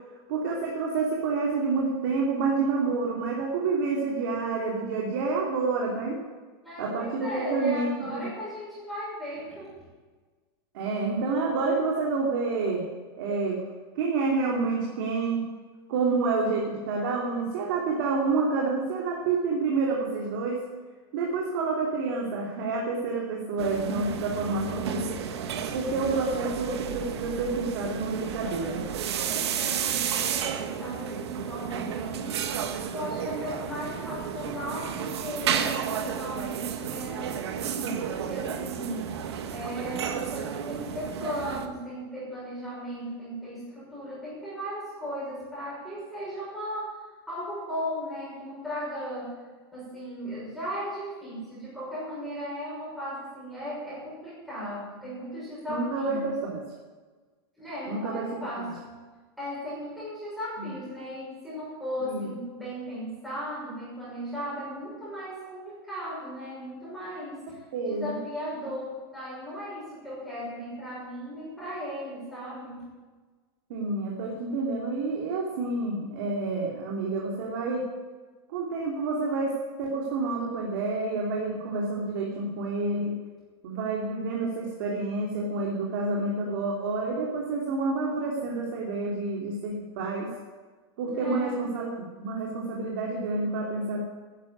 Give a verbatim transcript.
Porque eu sei que vocês se conhecem de muito tempo, mas de namoro, mas a convivência diária, do dia a dia é agora, né? É, a partir do é, momento. É agora que a gente vai ver. É, então é agora que vocês vão ver é, quem é realmente quem, como é o jeito de cada um, se adaptar um a cada um, se adaptem primeiro a vocês dois, depois coloca a criança, é a terceira pessoa é, não da formação disso, porque é um processo que precisa ser deixado com brincadeira. Tem que ter estrutura, tem que ter várias coisas para que seja uma, algo bom, né? Que não traga, assim, já é difícil, de qualquer maneira é uma fase assim, é, é complicado, tem muitos desafios. Nunca vai ser fácil. É, nunca vai ser fácil. É, sempre tem desafios, né? E se não fosse bem pensado, bem planejado, é muito mais complicado, né? Muito mais desafiador. Tá? E não é isso que eu quero nem para mim, nem para ele, sabe? Sim, eu tô te entendendo. E, e assim, é, amiga, você vai, com o tempo, você vai se acostumando com a ideia, vai conversando direitinho com ele, vai vivendo essa experiência com ele do casamento agora, e depois vocês vão amadurecendo essa ideia de, de ser pais, porque é uma, responsa uma responsabilidade grande para pensar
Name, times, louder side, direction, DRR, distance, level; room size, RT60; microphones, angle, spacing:
voice 1, 0.3-6.2 6.8-8.2 10.7-12.8 13.2-13.6 13.9-15.4 15.9-20.6 21.1-25.1 25.7-28.8 55.7-56.6 57.9-58.4 62.0-62.2 67.7-68.2 73.7-77.9 78.5-83.1 83.6-90.3 91.0-94.0, right 3 dB, 55° right, -1 dB, 2.9 m, -28 dB
voice 2, 6.6-9.9 29.3-32.5 32.9-39.2 39.5-49.5 49.7-56.3 57.6-58.8 59.4-67.6 67.9-72.8 91.0-91.6, equal, ahead, -11 dB, 6.4 m, -37 dB
sound 1, 23.6-41.7, right 8 dB, 85° right, 1.7 m, -32 dB
12.5 x 11.0 x 9.4 m, 1.4 s
supercardioid pair, 175°, 13 cm